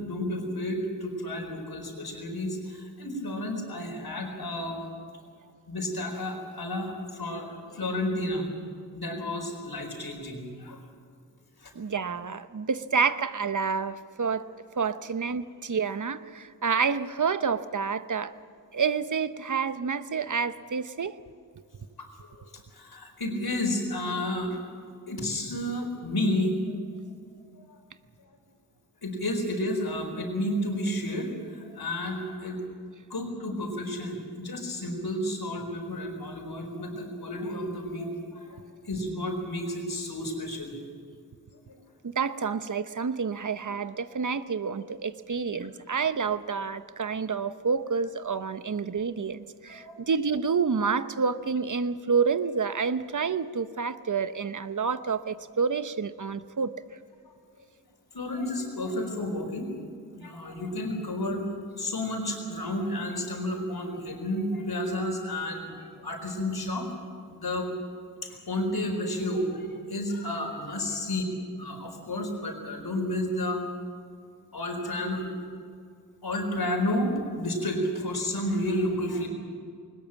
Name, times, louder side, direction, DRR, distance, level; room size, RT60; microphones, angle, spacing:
voice 1, 0.0-4.8 5.7-8.5 8.9-10.8 11.6-11.7 22.0-22.3 22.7-24.6 25.1-26.8 27.5-27.6 29.0-32.6 33.1-38.6 38.8-40.7 41.6-41.8 49.6-50.0 58.1-59.7 60.1-61.5 61.8-66.9 67.3-67.7 68.2-71.2 71.6-73.6 74.5-75.2 76.2-79.3, left 1 dB, 75° left, 3 dB, 4.5 m, -31 dB
voice 2, 11.7-14.5 14.8-18.3 18.7-21.1 42.0-56.7, right 5 dB, 55° right, 12 dB, 0.9 m, -28 dB
21.0 x 20.0 x 7.5 m, 2.2 s
wide cardioid pair, 65°, 37 cm